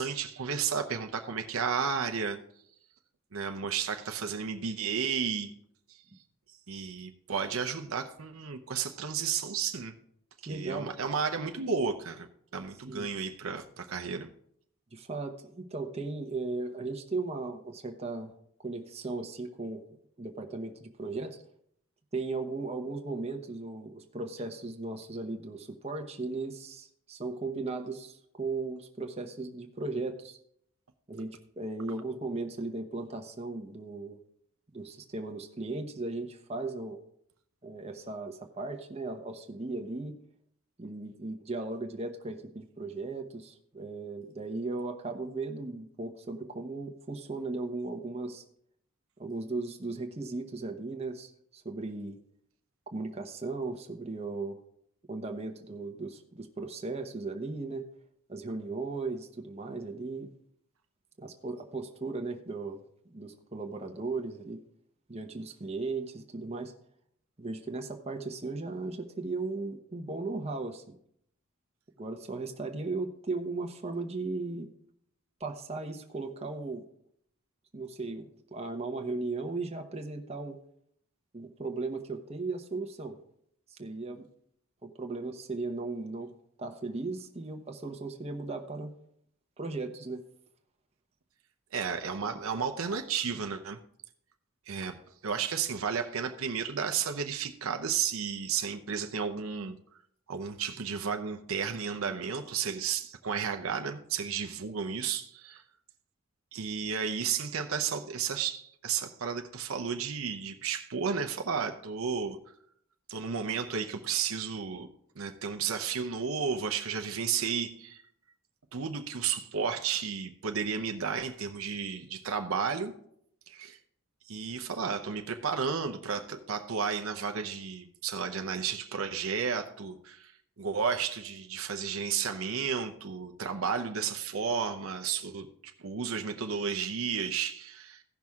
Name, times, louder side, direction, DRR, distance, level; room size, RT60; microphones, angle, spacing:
voice 1, 0.0-2.4 3.3-5.5 5.9-6.0 6.5-9.9 10.4-14.3 91.7-93.8 94.7-95.0 95.2-99.7 100.3-105.6 106.5-112.4 113.1-114.9 115.2-118.0 118.7-122.9 123.5-123.8 124.3-130.3 130.6-135.5 135.8-138.0, right 6 dB, 70° right, 5 dB, 0.7 m, -33 dB
voice 2, 10.4-10.9 12.9-13.1 14.9-18.3 18.6-19.8 20.2-21.4 22.1-30.4 31.1-34.2 34.7-37.0 37.6-40.2 40.8-48.4 49.2-52.2 52.9-54.6 55.1-57.8 58.3-60.3 61.2-64.6 65.1-66.7 67.4-70.9 72.0-74.7 75.4-76.8 77.7-80.6 81.3-83.2 83.7-84.3 84.8-86.3 86.6-88.9 89.6-90.2, right 3 dB, 30° right, 4 dB, 1.0 m, -37 dB
16.0 x 6.0 x 3.6 m, 0.69 s
head